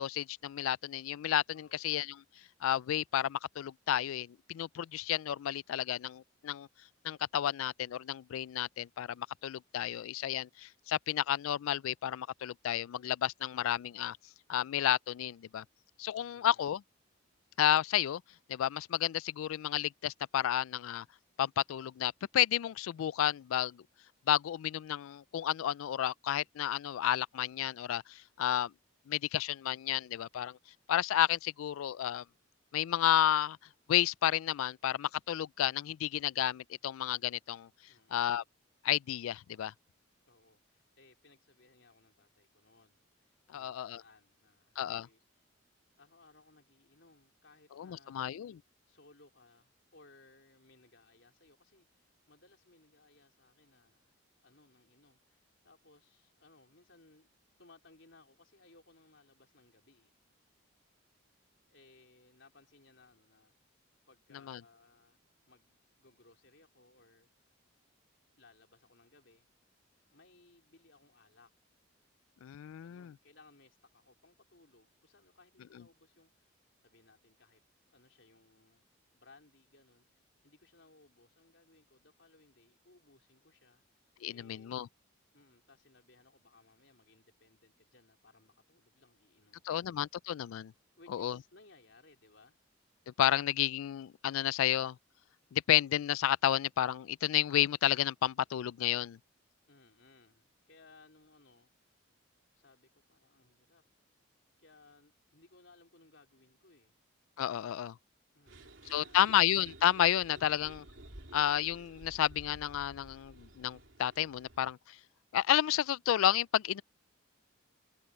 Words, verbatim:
dosage ng melatonin. Yung melatonin kasi yan yung, ah, way para makatulog tayo, eh. Pino-produce yan normally talaga ng ng ng katawan natin or ng brain natin para makatulog tayo. Isa yan sa pinaka-normal way para makatulog tayo, maglabas ng maraming, ah, ah, melatonin, 'di ba? So kung ako, ah, sa'yo, 'di ba, mas maganda siguro yung mga ligtas na paraan ng, ah, pampatulog na pupuwede mong subukan bag bago uminom ng kung ano-ano or, ah, kahit na ano, alak man 'yan or, ah, ah, medikasyon man 'yan, 'di ba? Parang para sa akin siguro, ah, may mga ways pa rin naman para makatulog ka ng hindi ginagamit itong mga ganitong, Mm. ah, idea, 'di ba? Oo. Eh, pinagsabihan nga ako ng tatay ko noon, nung Oo, oo. nakaraan na, Oo. "Uy, araw-araw ka nag-iinom kahit Oo, na masama yun. solo ka or may nag-aaya sa'yo." Kasi madalas may nag-aaya sa'kin na ano, ng inom. Tapos ano, minsan tumatanggi na ako kasi ayoko nang nalabas ng gabi, eh. Eh, napansin niya na ano, na pagka Naman. mag-go-grocery ako or lalabas ako ng gabi, may bili akong alak. Gano'n. Hmm. Kailangan may stock ako pangpatulog. Kung saan kahit hindi ko Mm. naubos yung, sabihin natin kahit ano siya, yung brandy, gano'n, hindi ko siya nauubos. Ang gagawin ko, the following day, uubusin ko siya. Iinumin Eh, mo. mm, tas sinabihan ako, baka mamaya maging dependent ka diyan na para makatulog lang iinom ka. Totoo naman, totoo naman. Which is Oo. nangyayari, 'di ba? Yung parang nagiging ano na sa'yo, dependent na sa katawan niya, parang ito na yung way mo talaga ng pampatulog ngayon. Mm. Kaya nung ano, sabi ko parang ang hirap. Kaya hindi ko na alam kung anong gagawin ko, eh. Oo, oo. Mm. So tama yun, tama yun na talagang, ah, yung nasabi nga ng, ah, ng ng tatay mo na parang a alam mo sa totoo lang yung pag-inom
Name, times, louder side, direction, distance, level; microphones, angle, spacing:
voice 1, 0.0-2.1 2.6-6.7 7.0-14.2 14.5-15.6 16.0-16.8 17.6-18.2 18.5-21.1 21.4-23.8 24.3-28.7 29.1-30.6 30.9-32.2 32.7-33.6 33.9-37.7 38.1-38.4 38.8-39.7 43.5-44.0 44.8-45.1 47.8-48.6 64.5-64.6 72.4-73.1 84.2-84.9 89.7-90.7 91.1-91.4 93.2-95.0 95.5-99.2 107.4-108.0 108.9-110.8 111.3-115.0 115.3-116.8, left 11 dB, 85° left, 0.3 m, -31 dB
voice 2, 1.5-1.8 16.3-16.7 37.9-38.4 40.3-45.5 46.0-48.3 48.9-54.1 54.4-57.3 57.6-60.1 61.7-63.6 64.1-65.2 65.5-67.5 68.4-69.5 70.1-71.5 72.8-76.5 76.8-77.6 77.9-78.8 79.1-84.9 85.3-89.9 90.9-92.6 99.7-101.9 102.5-103.8 104.6-107.0 108.3-109.3, left 3 dB, 60° left, 4.0 m, -63 dB
sound 1, 108.5-114.7, right 2 dB, 65° right, 3.4 m, -53 dB
head